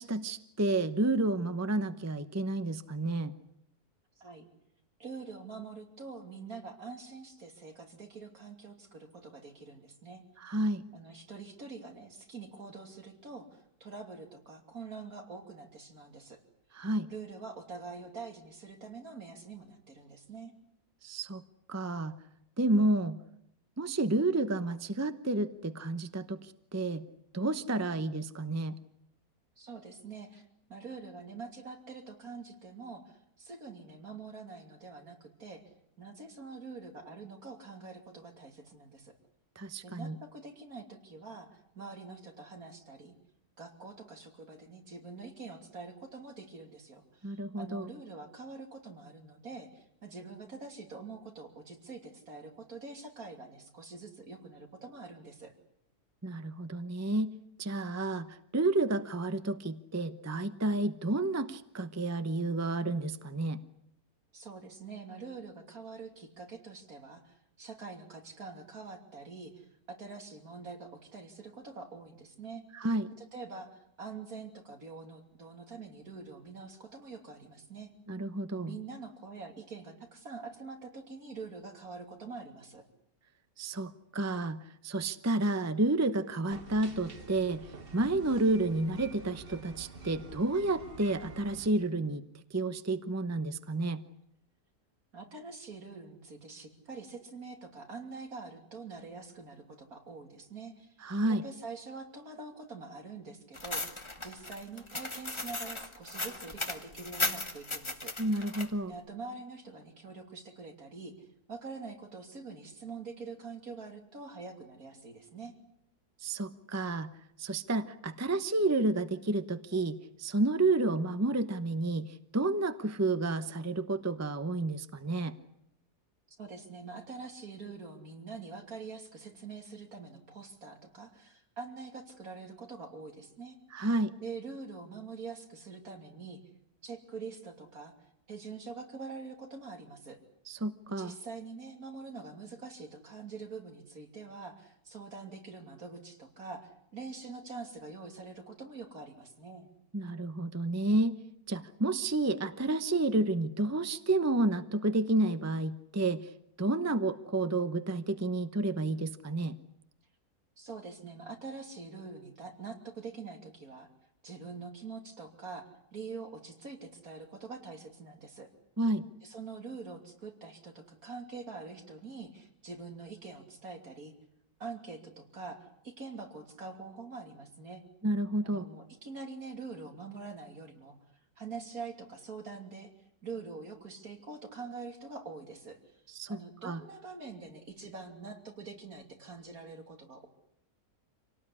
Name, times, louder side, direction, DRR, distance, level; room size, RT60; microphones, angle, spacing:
voice 1, 0.0-3.4 10.4-10.8 16.7-17.1 21.0-21.4 21.7-22.1 22.6-23.2 23.8-27.0 27.3-28.7 39.6-40.2 47.2-47.9 56.2-63.6 72.7-73.1 78.1-78.7 83.6-84.6 84.8-87.7 87.9-92.2 92.5-94.0 101.0-101.4 108.2-108.9 116.2-117.1 117.4-122.1 122.3-125.3 133.7-134.1 140.5-141.1 149.9-151.2 151.5-156.3 156.6-159.5 168.8-169.1 178.0-178.7 186.1-186.8, right 2 dB, 15° right, 11 dB, 0.8 m, -30 dB
voice 2, 4.2-4.5 5.0-10.2 10.9-16.4 17.1-20.5 29.6-30.4 30.7-35.6 36.0-39.1 39.8-43.2 43.6-55.5 64.3-72.6 73.2-77.9 78.5-82.8 95.1-100.9 101.4-108.1 108.9-111.1 111.5-115.5 126.4-133.6 134.2-136.4 136.8-137.9 138.3-140.2 141.0-149.7 160.6-163.9 164.2-168.5 169.2-174.1 174.6-177.8 178.4-181.0 181.4-182.9 183.2-186.0 186.3-190.3, right 4 dB, 70° right, 4 dB, 3.4 m, -45 dB
Music doll, 86.5-91.7, right 4 dB, 40° right, 1.8 m, -48 dB
sound 1, 103.5-108.7, left 2 dB, 20° left, 1.7 m, -36 dB
27.0 x 18.0 x 9.9 m, 0.76 s
omnidirectional pair, 1.6 m